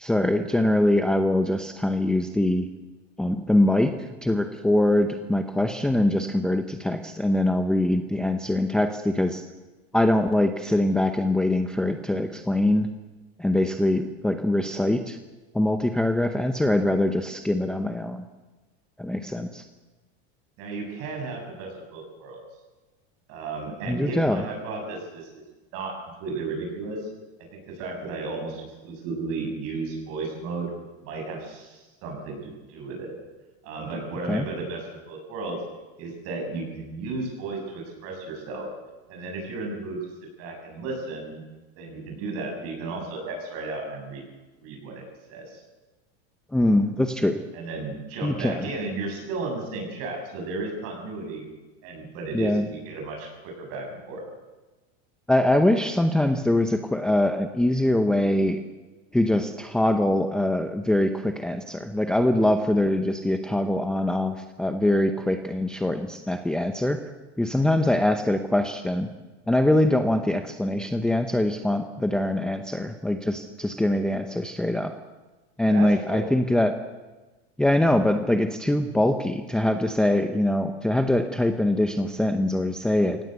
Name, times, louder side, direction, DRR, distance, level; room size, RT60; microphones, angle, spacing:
voice 1, 0.0-2.7 3.2-9.4 9.9-12.9 13.4-15.2 15.5-18.2 19.0-19.6 23.9-24.4 34.3-34.5 46.5-47.4 48.2-48.6 52.3-52.6 55.3-58.6 59.1-67.0 67.4-69.1 69.5-74.9 75.6-76.7 77.6-83.2, left 1 dB, ahead, 6 dB, 0.8 m, -23 dB
voice 2, 20.6-22.4 23.3-25.4 25.7-27.1 27.5-30.7 31.0-33.1 33.6-35.6 36.0-38.7 39.1-40.0 40.4-41.4 41.8-44.2 44.6-45.6 47.5-51.5 51.8-54.2 75.7-76.3, right 3 dB, 45° right, 2 dB, 7.8 m, -34 dB
24.5 x 18.0 x 8.1 m, 1.2 s
supercardioid pair, 160°, 32 cm